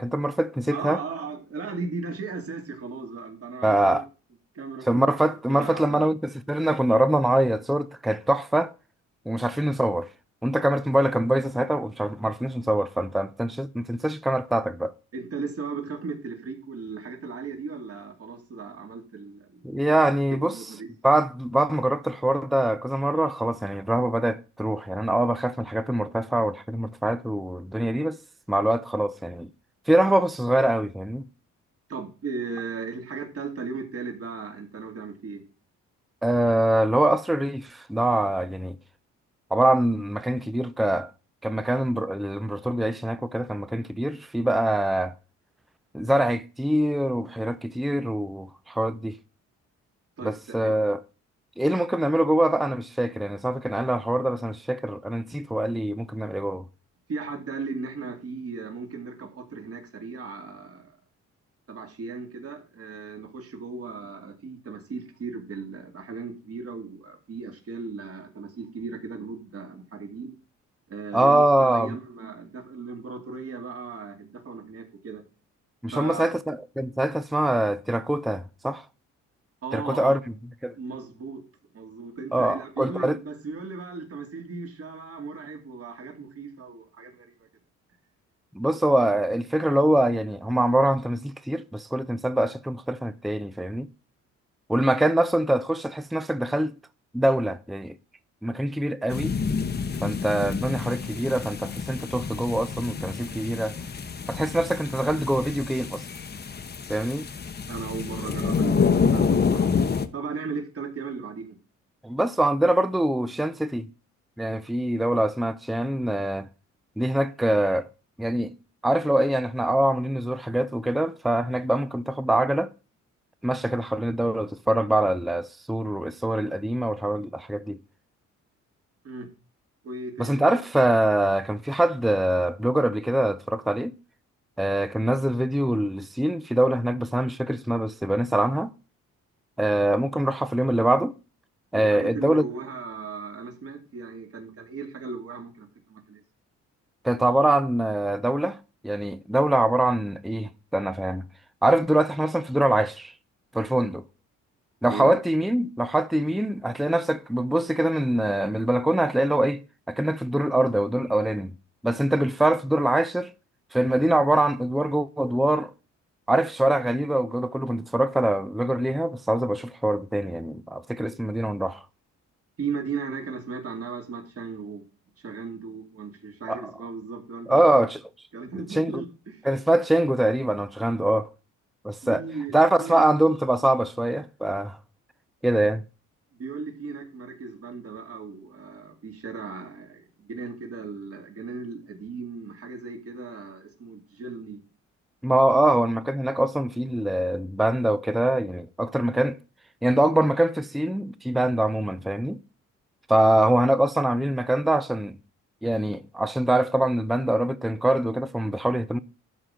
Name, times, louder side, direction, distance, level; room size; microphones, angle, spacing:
voice 1, 0.0-1.0 3.6-4.0 4.9-8.7 9.3-10.1 10.4-14.9 19.6-20.5 21.0-28.2 28.5-29.5 29.9-31.2 36.2-38.7 39.5-41.1 41.4-45.1 45.9-49.2 50.2-51.0 51.6-56.6 71.1-72.0 75.8-78.8 79.7-80.2 80.6-80.7 82.3-83.2 88.5-93.9 94.7-96.8 97.1-97.9 98.4-99.3 100.0-103.8 104.3-106.0 106.9-107.3 112.0-113.9 114.4-116.5 117.0-117.9 118.2-118.5 118.8-122.7 123.4-127.8 130.2-133.9 134.6-138.7 139.6-141.1 141.7-142.5 147.0-148.6 148.8-151.2 151.6-153.1 153.5-154.0 154.8-159.6 159.9-161.5 161.8-163.3 163.7-165.7 166.3-171.8 176.5-176.6 177.5-178.0 178.7-179.0 179.4-181.3 181.8-182.2 182.5-184.8 185.4-185.8 195.2-199.4 199.8-202.4 203.1-205.2 205.6-209.0, right 1 dB, ahead, 0.6 m, -24 dB
voice 2, 0.7-4.0 4.5-6.0 15.1-19.6 20.4-20.9 31.9-35.4 50.2-50.7 57.1-60.9 61.7-70.3 70.9-75.2 75.9-76.3 79.6-80.2 80.7-81.4 81.7-87.5 107.7-109.8 110.1-111.6 129.0-129.3 129.8-130.6 141.7-146.2 154.9-155.1 172.6-174.8 175.2-177.7 178.3-179.4 182.0-183.1 186.3-194.6, right 4 dB, 50° right, 2.6 m, -36 dB
sound 1, 99.1-110.1, left 5 dB, 35° left, 1.0 m, -28 dB
12.5 x 4.2 x 7.6 m
cardioid pair, 90°, 30 cm